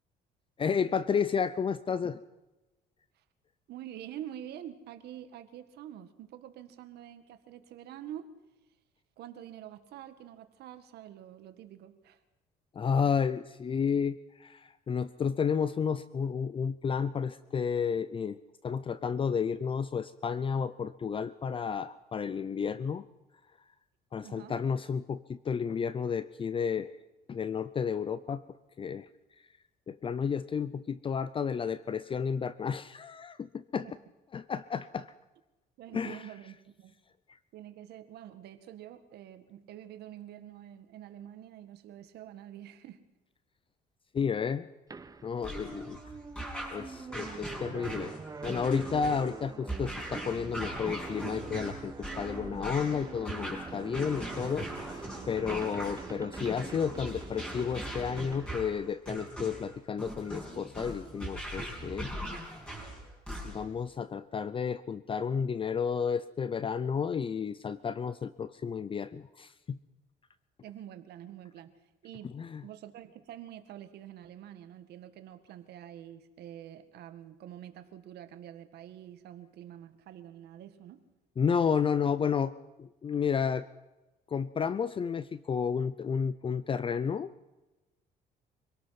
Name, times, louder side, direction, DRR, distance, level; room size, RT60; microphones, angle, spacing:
voice 1, 0.6-2.2 12.7-18.4 18.6-23.1 24.1-26.9 27.3-28.4 28.8-29.1 29.9-33.9 34.3-35.1 35.9-36.2 44.1-44.7 45.2-46.0 46.7-48.2 48.4-62.1 63.4-69.8 72.2-72.6 81.4-82.5 82.8-83.7 84.3-87.3, left 6 dB, 30° left, 15 dB, 0.6 m, -31 dB
voice 2, 3.7-8.3 9.2-12.2 24.2-24.5 33.8-33.9 35.8-36.9 37.5-43.0 70.6-71.7 72.0-72.4 72.6-81.0, right 11 dB, 75° right, 9 dB, 1.9 m, -46 dB
sound 1, 44.9-59.5, right 4 dB, 20° right, 1.0 m, -45 dB
lazer gun battle, 45.4-63.8, right 1 dB, 5° left, 6.4 m, -40 dB
25.5 x 18.0 x 6.0 m, 1.1 s
cardioid pair, 110°, 17 cm